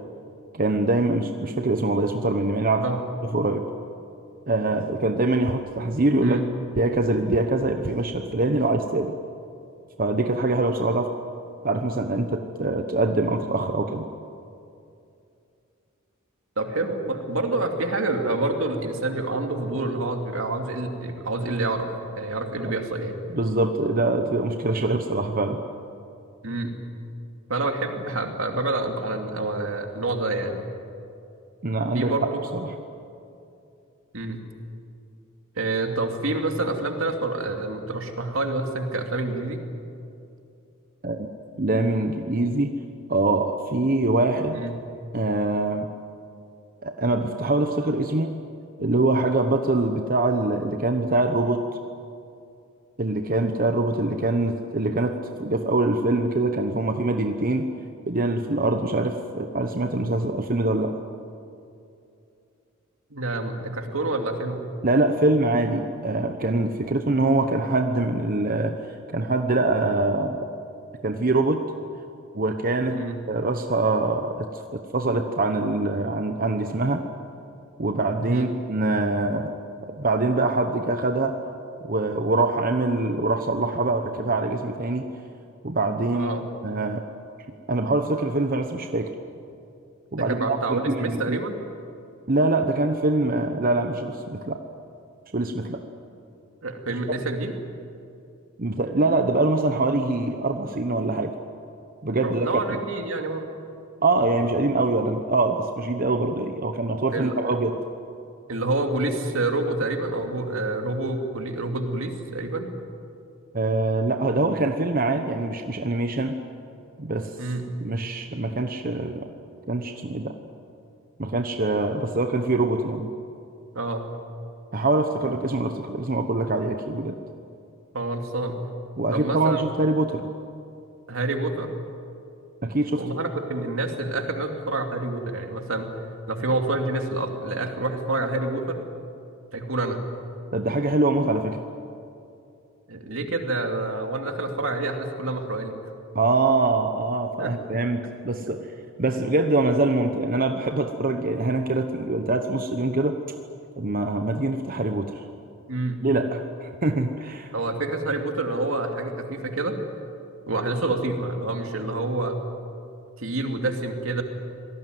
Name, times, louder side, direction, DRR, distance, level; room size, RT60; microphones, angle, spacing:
voice 1, 0.5-2.9 3.2-3.7 4.5-6.4 6.8-9.1 10.0-11.1 11.6-14.0 23.3-25.6 31.6-32.1 32.5-32.7 41.0-41.3 41.6-42.8 43.1-44.6 45.1-45.9 46.8-48.4 48.8-51.6 53.0-57.7 58.1-60.9 64.8-68.7 69.1-70.4 71.0-71.6 72.3-73.0 73.3-77.0 77.8-79.5 80.0-81.4 81.8-85.1 85.6-86.3 86.6-87.0 87.7-89.1 90.1-91.4 92.3-94.6 95.3-95.8 98.6-101.3 102.0-102.8 104.0-107.8 113.5-116.4 117.0-117.3 117.8-119.3 119.7-120.3 121.2-123.1 124.7-127.2 129.0-130.2 132.6-133.0 140.5-141.6 146.1-148.6 149.0-153.2 153.8-155.2 156.0-157.5, right 2 dB, 45° right, 6 dB, 1.0 m, -24 dB
voice 2, 16.6-21.9 22.2-23.2 26.4-26.8 27.5-30.7 31.9-32.5 34.1-34.4 35.6-39.6 44.5-44.8 63.1-64.7 72.9-73.2 78.2-78.5 86.1-86.4 90.2-91.5 96.6-97.5 102.2-103.5 107.1-107.3 108.5-112.8 117.4-117.7 123.7-124.0 127.9-128.5 129.1-129.6 131.1-131.7 133.0-135.9 136.3-138.8 139.5-140.0 142.9-145.8 147.4-147.5 155.7-156.0 157.5-159.8 160.5-162.3 163.2-164.2, right 2 dB, 75° right, 4 dB, 2.6 m, -27 dB
26.5 x 18.5 x 9.4 m, 2.6 s
head